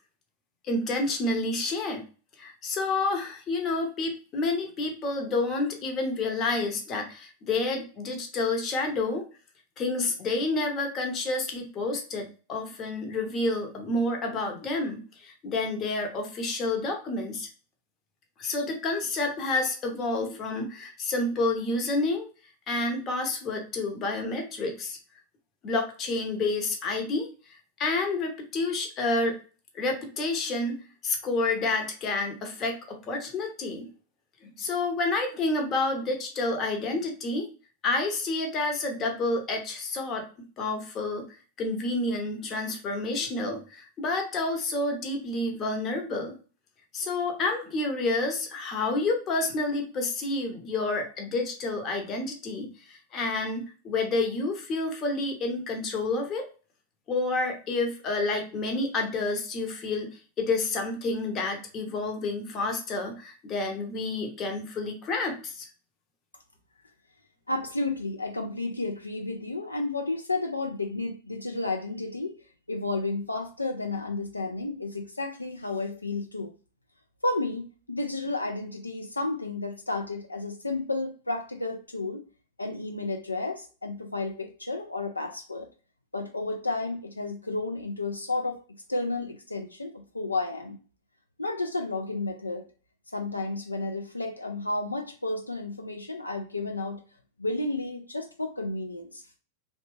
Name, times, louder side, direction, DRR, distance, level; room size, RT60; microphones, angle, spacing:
voice 1, 0.6-2.0 2.4-9.3 9.8-17.5 18.4-22.3 22.7-25.0 25.6-29.4 29.7-33.9 34.4-37.5 37.8-40.2 40.6-41.3 41.6-46.4 46.9-56.5 57.1-60.1 60.4-65.7, left 2 dB, 30° left, 3 dB, 0.7 m, -29 dB
voice 2, 67.5-72.3 72.7-76.5 77.2-82.2 82.6-85.7 86.1-88.6 88.9-90.8 91.4-92.6 93.1-97.0 97.4-99.2, left 2 dB, 80° left, 3 dB, 0.3 m, -32 dB
2.9 x 2.1 x 3.0 m, 0.37 s
figure-of-eight pair, 90°, 0 cm